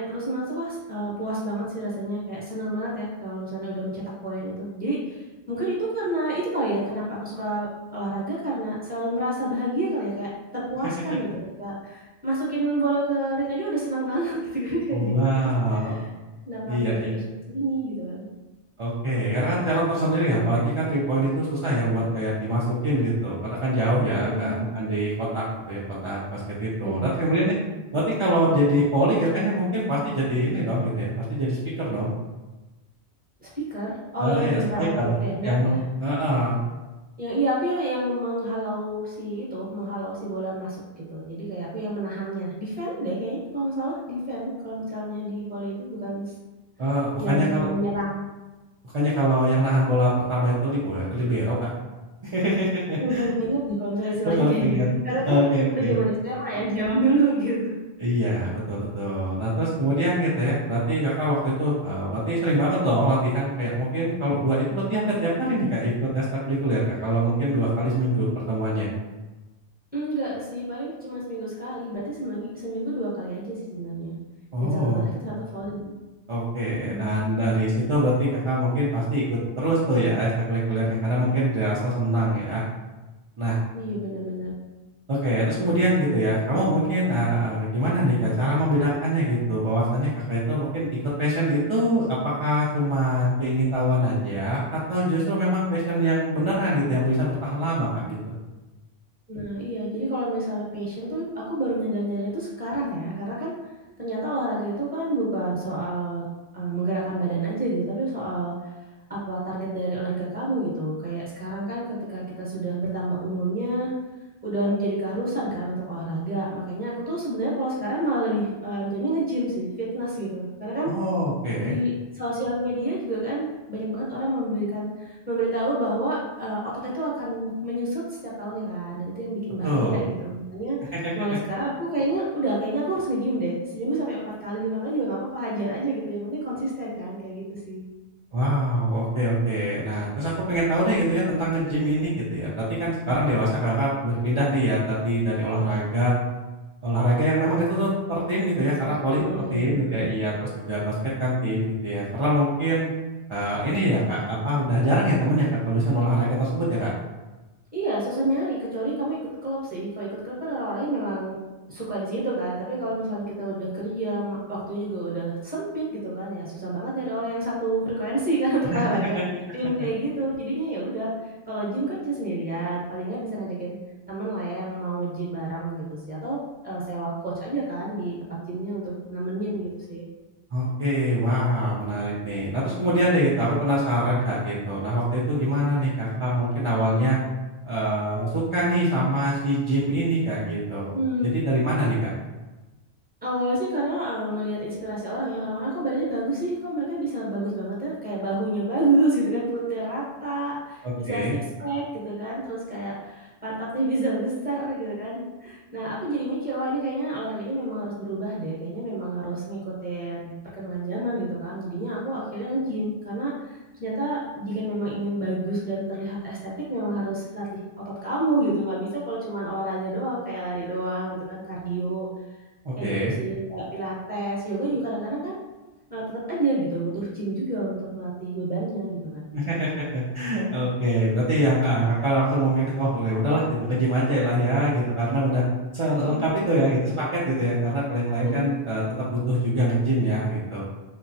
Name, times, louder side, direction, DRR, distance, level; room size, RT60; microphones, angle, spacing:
voice 1, 0.0-11.3 11.6-15.5 15.8-16.1 16.5-17.2 17.5-18.3 24.0-24.6 26.8-27.3 33.4-35.8 37.2-46.2 47.2-48.2 53.0-57.8 59.3-59.4 69.9-74.2 74.6-75.9 76.7-77.1 83.7-84.5 99.3-103.5 104.0-106.2 106.5-108.5 109.1-113.9 114.4-120.9 121.6-130.8 131.1-137.9 149.1-150.2 157.7-161.4 161.7-169.2 169.5-173.8 174.1-176.4 176.6-178.1 178.5-180.0 190.9-191.3 193.2-201.2 201.6-210.3 210.6-217.6 218.0-222.1 222.8-225.3 225.9-229.2 229.5-230.0 236.0-236.5 238.2-238.4, right 1 dB, 10° right, -5 dB, 0.7 m, -28 dB
voice 2, 14.9-16.0 16.7-17.1 18.8-27.5 27.9-32.1 34.2-35.2 35.4-36.6 46.8-47.7 48.9-51.7 52.2-53.3 54.2-54.9 55.3-55.9 58.0-68.9 74.5-75.0 76.3-79.2 79.6-82.6 83.4-83.6 85.1-98.3 120.8-121.7 129.6-130.0 130.9-131.1 138.3-146.1 146.8-149.2 149.5-152.9 153.3-156.9 168.7-168.8 180.5-187.2 187.6-191.0 191.2-192.1 200.8-201.3 222.6-223.1 229.3-235.4 235.7-240.6, right 1 dB, 55° right, -7 dB, 0.3 m, -24 dB
3.0 x 2.2 x 2.6 m, 1.1 s
omnidirectional pair, 1.1 m